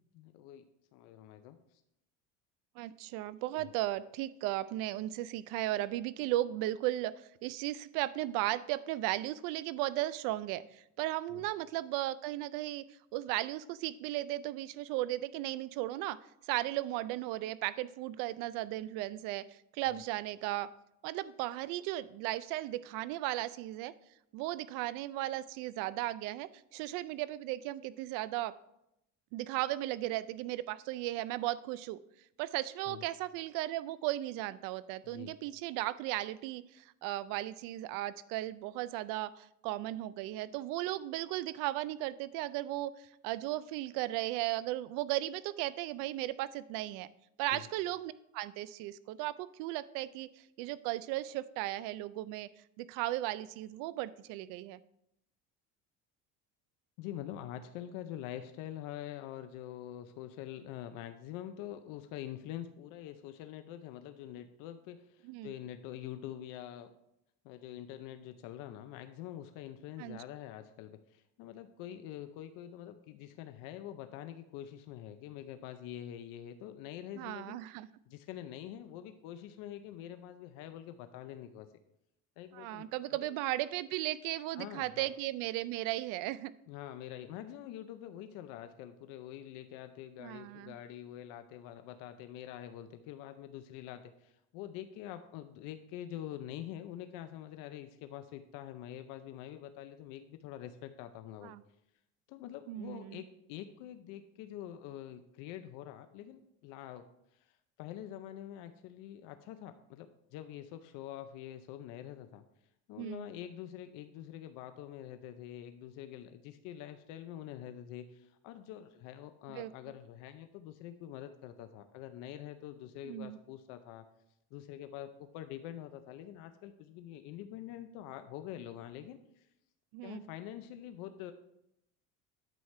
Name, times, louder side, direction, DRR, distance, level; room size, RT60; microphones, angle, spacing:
voice 1, 0.1-0.6 0.9-1.6 3.5-3.7 11.3-11.4 19.9-20.0 32.9-33.0 35.0-35.3 47.5-47.6 57.0-66.9 67.4-77.6 78.1-81.7 82.4-82.9 83.2-83.3 84.5-85.1 86.7-101.6 102.3-107.0 107.3-107.5 107.8-112.4 112.9-124.0 124.5-129.5 130.0-131.3, left 11 dB, 75° left, 9 dB, 0.6 m, -45 dB
voice 2, 2.8-12.8 13.1-16.2 16.5-19.4 19.7-20.7 21.0-23.9 24.3-28.5 29.3-32.0 32.4-47.1 47.4-50.3 50.6-52.5 52.8-54.8 65.2-65.5 70.0-70.2 77.2-77.9 82.5-86.5 90.2-90.7 101.4-101.6 102.7-103.2 113.0-113.3 119.5-119.7 123.0-123.4 129.9-130.2, right 15 dB, 75° right, 17 dB, 0.5 m, -36 dB
9.1 x 7.2 x 3.2 m, 0.81 s
cardioid pair, 175°, 33 cm